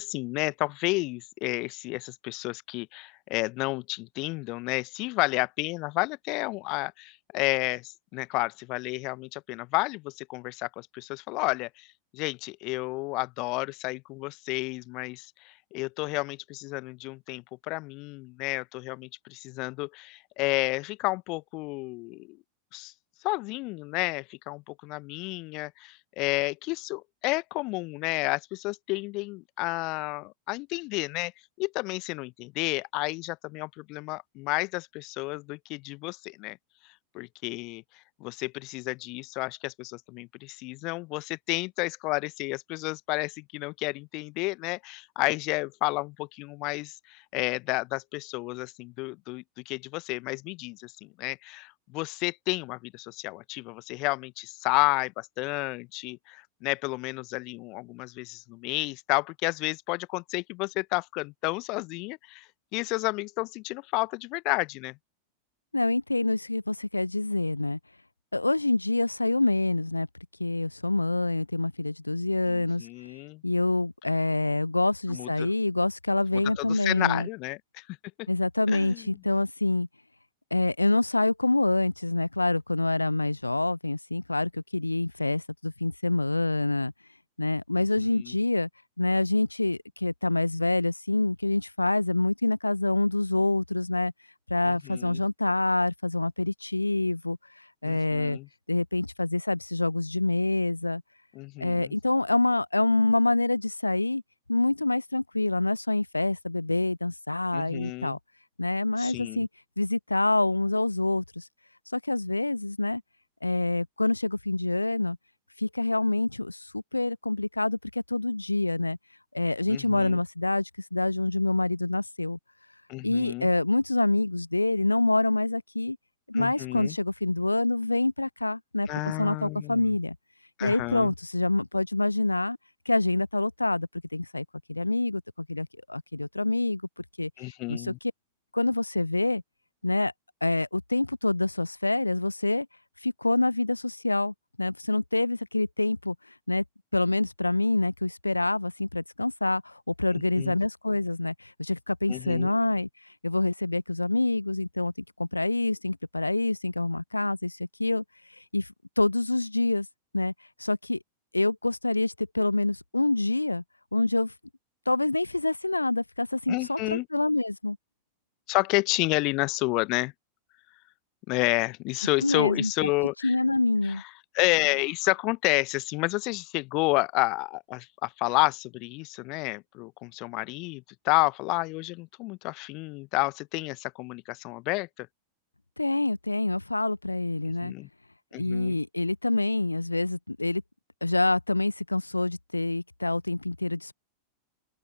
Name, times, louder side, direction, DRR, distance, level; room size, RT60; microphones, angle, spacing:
voice 1, 0.0-11.9 12.1-15.3 15.7-22.4 22.7-22.9 23.2-31.3 31.6-36.6 37.1-37.8 38.2-50.9 51.2-62.4 62.7-64.9 72.5-73.4 75.1-75.5 76.6-77.6 78.7-79.0 88.0-88.3 94.6-95.2 97.8-98.5 101.3-101.9 107.5-108.2 109.0-109.4 119.7-120.2 122.9-123.5 126.3-126.9 128.9-129.8 130.6-131.1 137.4-138.0 150.4-150.6 152.1-152.5 166.5-167.0 168.5-170.1 171.3-173.3 174.3-185.1 187.5-187.9 188.3-188.8, left 25 dB, 40° left, 1.2 m, -30 dB
voice 2, 65.7-67.8 68.3-70.1 70.4-72.9 73.4-77.3 78.3-79.9 80.5-86.9 87.4-88.7 89.0-94.1 94.5-97.4 97.8-98.4 98.7-101.0 101.6-104.2 104.5-108.2 108.6-109.5 109.8-111.4 111.9-113.0 113.4-115.2 115.6-119.0 119.3-122.4 123.0-126.0 126.3-128.9 129.2-130.2 130.6-132.6 132.9-136.8 137.2-137.3 137.7-138.1 138.5-139.4 139.8-140.1 140.4-142.7 143.0-146.1 146.5-146.6 146.9-152.9 153.2-154.9 155.2-158.0 158.5-158.7 159.0-159.9 160.1-160.3 160.6-161.0 161.3-163.6 163.9-164.3 164.9-167.8 172.2-172.7 173.2-174.0 185.8-187.7 188.4-190.6 191.0-193.9, left 2 dB, 85° left, 0.9 m, -26 dB
open air
figure-of-eight pair, 90°, 0 cm